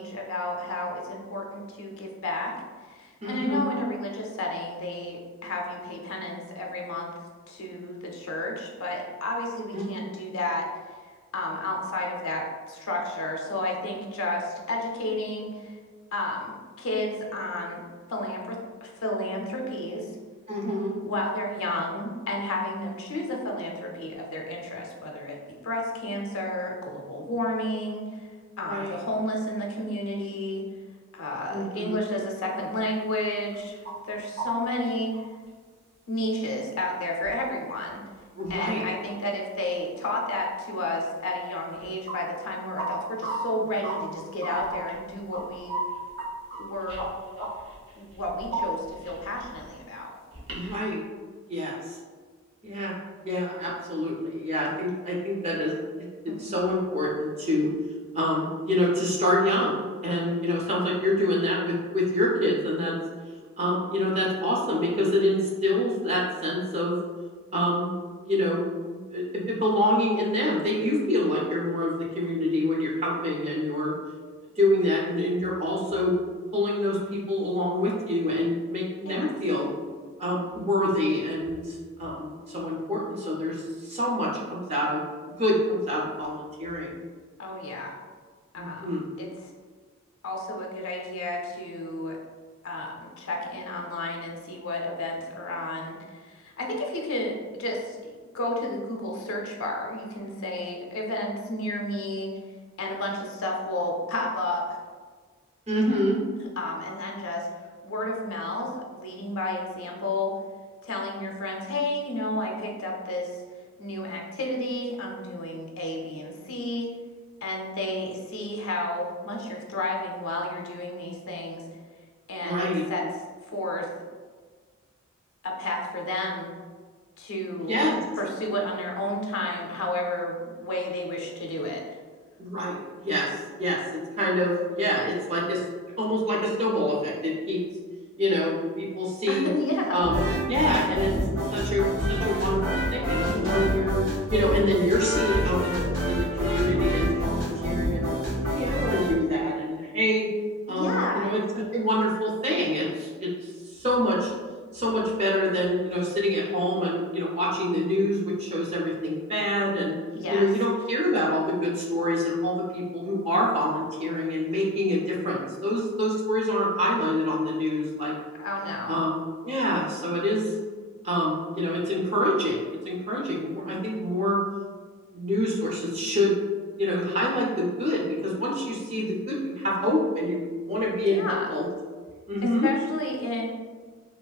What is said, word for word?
about how it's important to give back. And I know in a religious setting, they have you pay penance every month to the church, but obviously we can't do that um, outside of that structure. So I think just educating um, kids on philanthrop- philanthropies mm-hmm. while they're young and having them choose a philanthropy of their interest, whether it be breast cancer, global warming, um, right. the homeless in the community, Uh, mm-hmm. English as a second language. There's so many niches out there for everyone. Mm-hmm. And I think that if they taught that to us at a young age, by the time we're adults, we're just so ready to just get out there and do what we were, what we chose to feel passionately about. Right. Yes. Yeah. Yeah. Absolutely. Yeah. I think I think that is it, it's so important to um, you know to start young. And, you know, it sounds like you're doing that with, with your kids, and that's, um, you know, that's awesome because it instills that sense of, um, you know, it, it belonging in them. That you feel like you're more of the community when you're helping and you're doing that, and, and you're also pulling those people along with you and making them feel um, worthy and um, so important. So there's so much comes out of, good comes out of volunteering. Oh, yeah. Um, mm. It's also a good idea to um, check in online and see what events are on. I think if you could just go to the Google search bar, you can say events near me and a bunch of stuff will pop up. Mm-hmm. Um, and then just word of mouth, leading by example, telling your friends, hey, you know, I picked up this new activity, I'm doing A, B, and C. And they see how much you're thriving while you're doing these things, and right. it sets forth a path for them to yes. pursue it on their own time, however way they wish to do it. Right. Yes. Yes. It's kind of yeah. It's like this, almost like a snowball effect. It keeps, you know, people see. yeah. Um, yeah, and it's such a such a wonderful thing. And you know, and then you're seeing it out in the community. A, um, yeah. you know, it's a wonderful thing. It's it's so much so much better than you know sitting at home and you know watching the news, which shows everything bad, and yes. you know you don't hear about all the good stories and all the people who are volunteering and making a difference. Those those stories aren't highlighted on the news, like oh no. Um, yeah, so it is. Um, you know, it's encouraging. It's encouraging. I think more news sources should. You know, highlight the good, because once you see the good, you have hope and you want to be yeah. involved. Mm-hmm. Especially in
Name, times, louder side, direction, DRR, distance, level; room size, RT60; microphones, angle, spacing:
voice 1, 0.0-2.5 2.9-7.1 7.5-10.7 11.3-15.8 16.1-17.8 18.1-20.1 21.0-28.2 28.6-30.6 31.1-33.8 34.1-35.1 36.1-38.0 38.5-45.8 46.6-47.0 48.0-50.1 56.3-56.5 79.0-79.4 87.4-88.0 88.5-89.3 90.2-92.2 92.6-98.0 98.3-102.3 102.8-104.8 106.4-107.5 107.8-110.3 110.8-113.4 113.8-116.9 117.4-121.7 122.3-123.0 123.5-123.9 125.4-126.5 127.2-127.7 128.2-131.8 139.3-140.0 150.7-151.3 160.1-160.5 168.4-169.0 181.1-181.5 182.4-183.5, left 1 dB, 80° left, 0 dB, 0.5 m, -31 dB
voice 2, 3.2-3.7 9.7-10.0 20.5-20.9 28.7-29.0 31.5-32.0 38.4-38.9 50.5-51.0 51.5-51.8 52.6-55.7 56.2-57.7 58.1-63.0 63.6-67.0 67.5-67.9 68.2-68.6 68.9-73.9 74.6-76.2 76.5-79.7 80.2-85.0 85.4-87.0 88.6-89.0 105.7-106.2 122.4-122.8 127.7-128.0 132.4-133.3 133.6-135.6 136.0-137.6 138.2-139.5 139.9-140.2 140.5-141.1 141.5-144.0 144.3-150.3 150.7-154.3 154.7-160.0 160.3-168.1 168.9-169.2 169.4-170.5 171.0-174.4 175.1-176.4 176.8-181.7 182.3-182.7, left 1 dB, 30° right, -3 dB, 0.5 m, -26 dB
sound 1, 33.5-34.1 34.4-34.6 35.1-35.2 35.5-35.6 37.2-37.3 38.2-38.3 38.4-38.6 39.1-39.3 40.1-40.2 40.4-40.5 41.7-42.2 42.8-42.9 43.2-43.4 43.8-44.0 44.4-46.2 46.5-49.7 50.3-50.8, right 2 dB, 60° right, 0.7 m, -35 dB
sound 2, 140.0-149.1, equal, 80° right, 1.4 m, -27 dB
3.2 x 2.3 x 2.3 m, 1.5 s
head